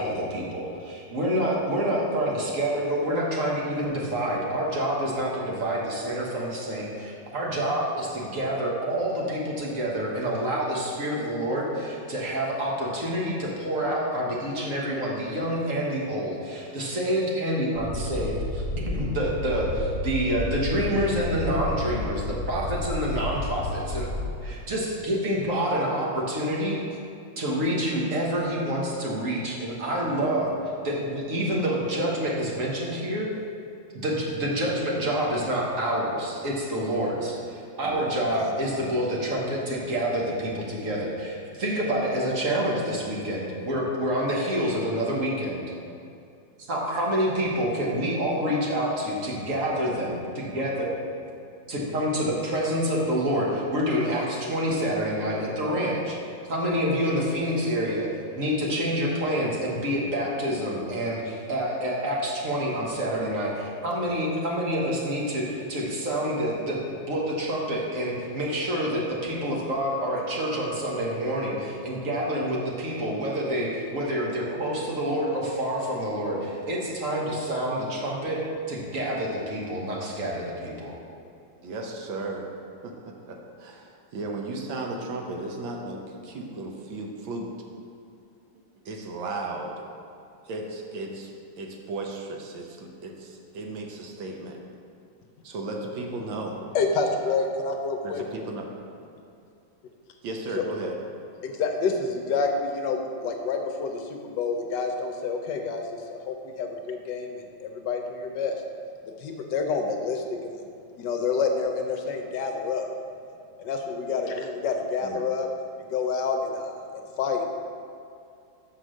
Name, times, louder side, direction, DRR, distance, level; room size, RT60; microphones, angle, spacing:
voice 1, 0.0-24.1 24.4-26.8 27.4-30.5 30.8-33.3 33.9-45.7 46.7-50.9 51.7-56.2 56.5-58.1 58.3-78.4 78.7-80.9, equal, 45° right, -3 dB, 1.4 m, -27 dB
sound 1, 17.7-24.3, left 2 dB, 15° left, 1.9 m, -31 dB
voice 2, 37.8-38.1 81.6-82.5 82.8-87.5 88.9-89.8 90.5-91.3 91.6-94.6 95.4-96.6 98.0-98.7 100.2-101.0 115.0-115.2, right 2 dB, 80° right, 1 dB, 1.6 m, -35 dB
voice 3, 96.7-98.2 100.6-100.7 101.4-108.6 109.2-110.6 111.0-112.9 113.6-115.5 115.9-116.8 117.2-117.4, left 4 dB, 70° left, 4 dB, 1.2 m, -28 dB
6.2 x 4.8 x 6.3 m, 2.5 s
omnidirectional pair, 2.1 m